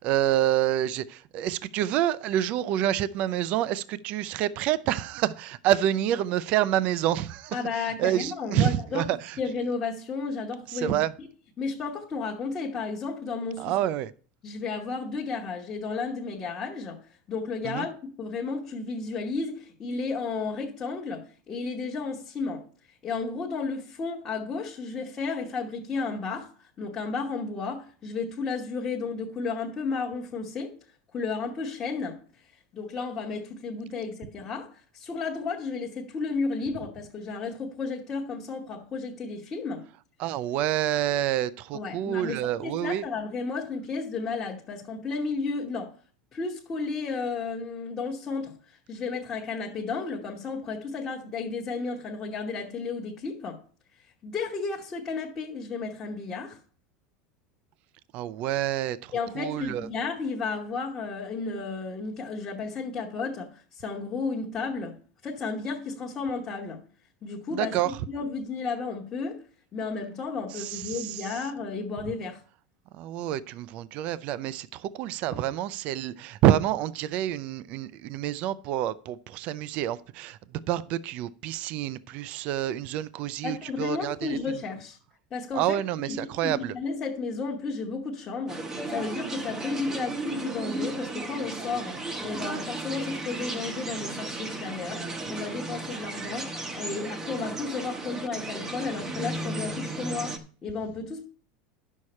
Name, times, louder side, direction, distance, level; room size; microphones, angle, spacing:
voice 1, 0.0-9.4 10.7-11.1 13.6-14.1 17.6-17.9 40.2-43.0 58.1-59.9 67.5-67.9 70.5-71.4 72.9-84.4 85.5-86.7, right 12 dB, 35° right, 0.4 m, -28 dB
voice 2, 7.5-9.1 9.4-11.3 11.6-13.8 14.4-22.7 23.0-30.8 31.1-32.2 32.7-39.9 41.7-46.0 46.3-53.6 54.2-56.6 59.1-65.0 65.2-66.8 67.2-69.4 69.7-72.4 83.4-85.0 85.3-100.3 100.6-101.3, left 4 dB, 20° left, 1.1 m, -33 dB
sound 1, 88.5-100.4, right 2 dB, 10° right, 0.9 m, -35 dB
11.0 x 6.4 x 4.3 m
supercardioid pair, 180°, 4 cm